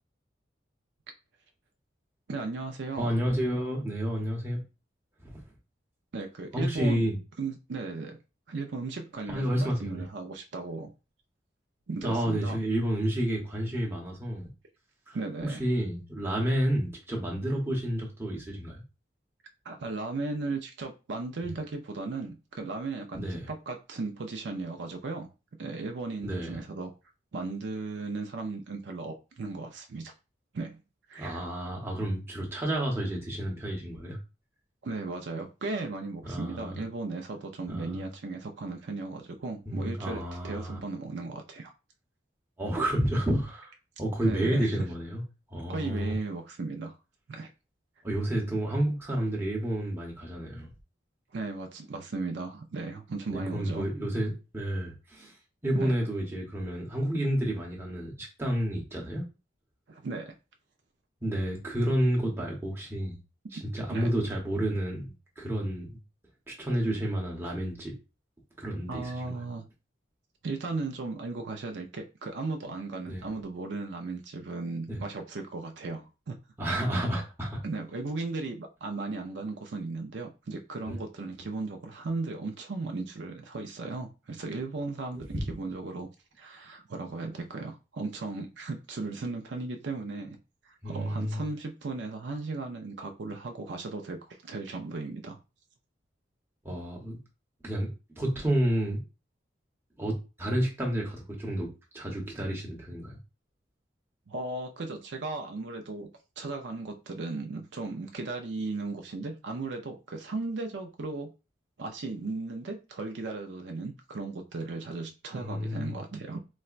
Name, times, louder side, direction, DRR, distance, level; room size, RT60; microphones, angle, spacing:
voice 1, 2.3-3.1 6.1-7.0 7.4-8.2 8.5-10.9 11.9-12.6 15.1-15.6 19.6-25.3 25.6-26.9 27.3-30.1 30.5-30.8 31.1-31.4 34.8-41.7 44.2-44.7 45.7-46.9 47.3-47.5 51.3-53.9 55.7-55.9 59.9-60.3 63.9-64.1 68.9-69.6 70.4-76.4 77.6-86.1 86.4-90.4 90.6-95.4 104.3-106.1 106.4-111.3 111.8-116.4, right 3 dB, 70° right, 4 dB, 0.5 m, -36 dB
voice 2, 3.0-4.6 5.2-5.4 6.5-7.2 9.3-10.0 12.0-14.5 15.1-15.2 15.4-18.8 21.4-21.5 23.1-23.4 26.2-26.6 31.2-34.2 36.2-36.8 37.7-38.1 39.7-40.8 42.6-43.7 44.0-45.2 45.5-46.1 48.0-50.7 53.3-55.3 55.6-59.2 61.2-63.2 63.5-66.0 66.5-67.9 68.6-69.3 73.1-73.2 74.9-75.0 76.6-77.6 80.9-81.0 85.1-85.5 90.8-91.4 96.6-97.2 97.6-99.0 100.0-103.2 115.3-116.0, right 1 dB, 10° right, -3 dB, 0.8 m, -30 dB
4.1 x 2.1 x 2.4 m, 0.30 s
head